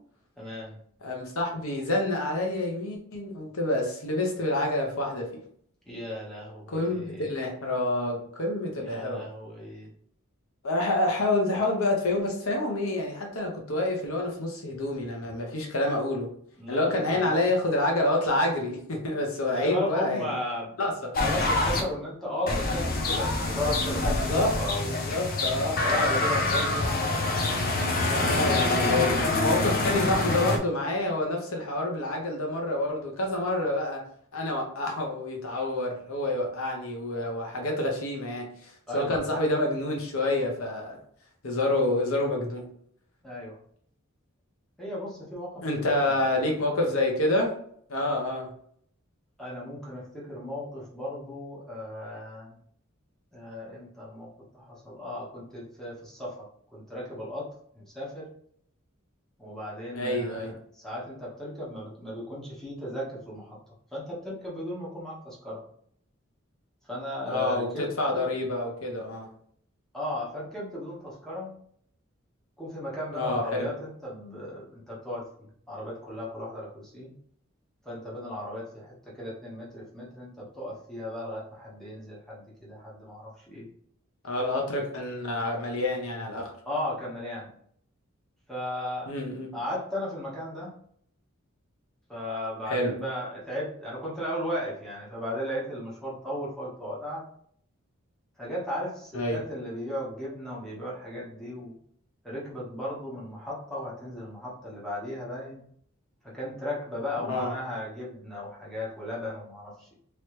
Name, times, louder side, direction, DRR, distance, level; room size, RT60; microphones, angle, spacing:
voice 1, 0.4-0.8 5.9-7.3 8.8-9.9 16.6-17.4 19.5-20.8 21.2-25.0 25.8-27.0 28.1-28.6 38.9-39.3 43.2-43.6 44.8-46.6 49.4-52.6 53.3-57.5 57.7-58.3 59.4-63.6 63.9-65.6 66.9-68.3 69.9-71.5 72.6-77.1 77.8-83.7 86.7-87.5 88.5-89.1 89.5-90.7 92.1-97.2 98.4-101.8 102.2-105.6 106.2-110.0, left 1 dB, ahead, -6 dB, 1.2 m, -36 dB
voice 2, 1.0-5.3 6.7-9.2 10.6-16.3 16.7-20.4 20.8-21.1 24.3-24.5 24.8-26.6 28.0-34.0 34.3-41.0 41.4-42.7 45.6-47.5 47.9-48.5 59.9-60.5 67.2-69.3 73.1-73.7 84.2-86.5 89.1-89.5 92.7-92.9 99.1-99.4 107.2-107.5, left 1 dB, 80° left, 1 dB, 0.9 m, -28 dB
sound 1, 21.1-21.8 22.5-30.6, left 2 dB, 45° left, 0.7 m, -26 dB
3.2 x 3.0 x 3.1 m, 0.63 s
head